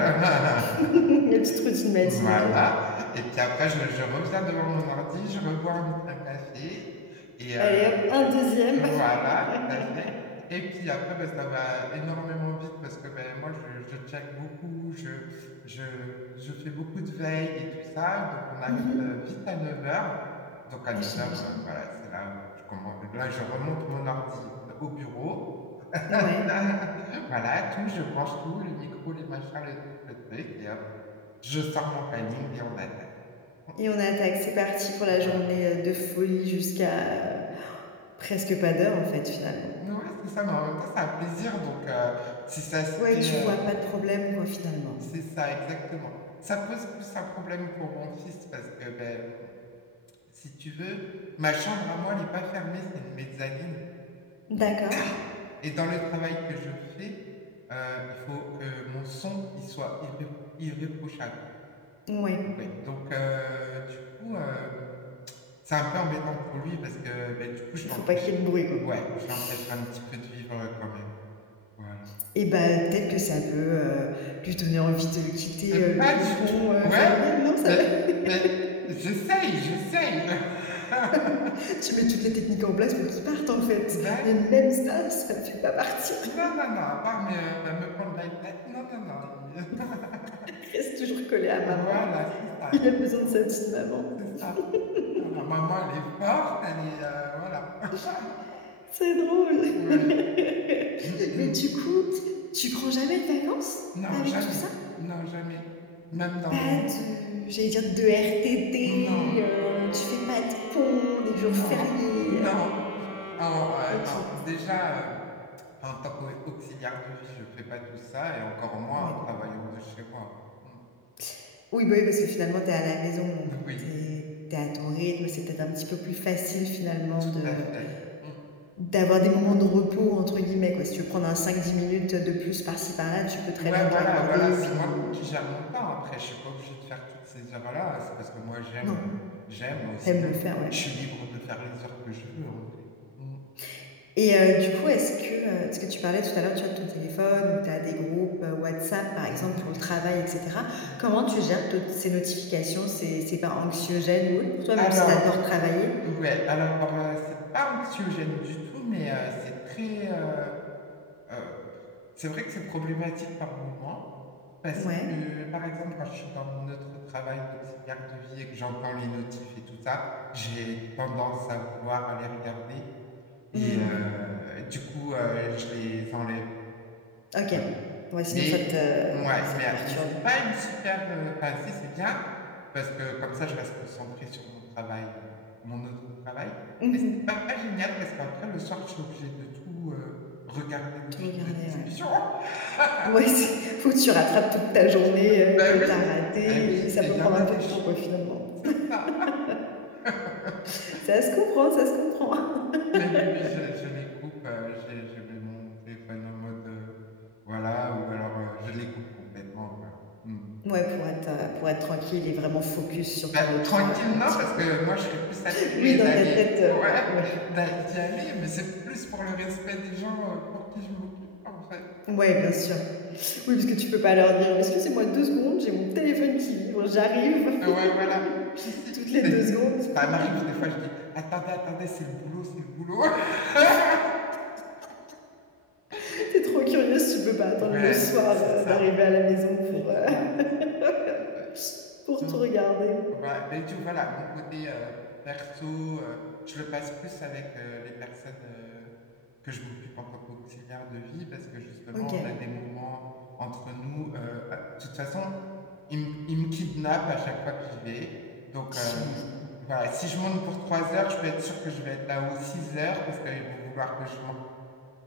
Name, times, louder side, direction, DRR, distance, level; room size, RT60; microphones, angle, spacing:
voice 1, 0.0-0.8 2.0-6.9 7.1-8.0 8.7-10.1 10.5-17.7 17.9-19.2 19.5-20.2 20.7-25.4 25.9-29.8 30.1-30.8 31.4-33.1 35.2-35.4 39.8-43.5 45.1-46.1 46.4-49.5 50.4-51.0 51.4-53.8 54.9-55.2 55.6-57.1 57.7-60.3 60.6-61.3 62.4-65.1 65.7-68.3 68.8-71.1 71.8-72.1 75.7-76.4 76.8-77.3 77.6-77.8 78.3-78.4 79.0-81.5 83.9-84.3 86.2-90.4 91.6-92.8 93.2-93.3 94.2-94.6 95.2-98.6 99.7-100.1 101.0-101.6 103.9-104.6 105.0-105.6 106.1-106.9 108.8-109.4 109.9-110.3 111.3-111.9 112.3-113.1 113.4-115.2 115.8-120.3 120.6-120.8 123.4-123.8 127.2-127.9 128.2-128.4 133.6-137.0 137.3-139.1 139.5-140.3 140.7-142.7 143.2-143.4 149.3-149.6 150.8-151.0 154.8-155.1 156.0-157.2 157.5-160.5 161.3-161.6 162.2-164.0 164.6-166.8 167.1-167.5 167.8-169.5 169.8-170.0 170.3-172.8 173.5-176.4 177.5-177.6 178.3-178.6 179.1-180.0 180.2-182.2 182.7-185.4 185.6-185.9 186.2-186.5 187.3-190.1 190.5-193.1 195.3-196.0 196.4-197.9 198.6-199.3 200.0-200.5 200.9-201.1 202.2-202.4 202.9-206.9 207.5-209.0 209.3-209.9 210.2-210.4 213.3-216.4 216.7-221.1 221.4-221.8 227.6-228.2 228.6-228.9 229.2-229.3 229.9-234.1 235.9-236.5 237.7-238.0 238.7-238.8 239.7-239.8 240.1-240.3 241.4-241.5 242.2-242.4 243.2-244.9 245.2-246.2 246.5-248.9 249.4-253.0 253.4-255.3 255.9-258.1 258.5-259.2 259.6-264.3, left 3 dB, 25° left, 2 dB, 1.4 m, -31 dB
voice 2, 0.9-2.5 7.6-9.0 9.5-10.1 18.7-19.0 21.0-21.6 26.1-26.5 33.8-37.9 38.2-39.7 43.0-45.0 54.5-55.0 62.1-62.4 67.8-68.8 69.3-69.6 72.3-77.9 78.2-78.3 81.1-81.2 81.6-86.3 89.7-89.8 90.6-92.0 92.7-94.1 94.3-94.4 94.7-95.2 97.9-98.1 98.9-102.2 102.5-103.8 104.1-104.6 106.5-112.5 113.9-114.2 119.0-119.1 121.2-121.5 121.7-123.5 123.8-124.2 124.5-127.7 128.8-135.2 138.8-139.0 140.0-140.7 143.6-143.9 144.2-155.9 164.8-165.1 173.5-173.9 177.3-177.7 178.1-179.3 179.7-180.2 186.8-187.2 191.2-192.0 193.1-198.8 200.7-203.5 210.6-214.0 215.5-217.2 222.1-222.8 223.1-227.6 228.6-229.9 233.7-233.8 236.0-241.2 241.5-241.8 242.1-243.0 251.9-252.3 258.7-259.4, left 4 dB, 65° left, 4 dB, 1.0 m, -25 dB
sound 1, 108.9-115.3, left 1 dB, 50° left, 1.7 m, -39 dB
16.5 x 11.5 x 2.3 m, 2.6 s
wide cardioid pair, 125°, 41 cm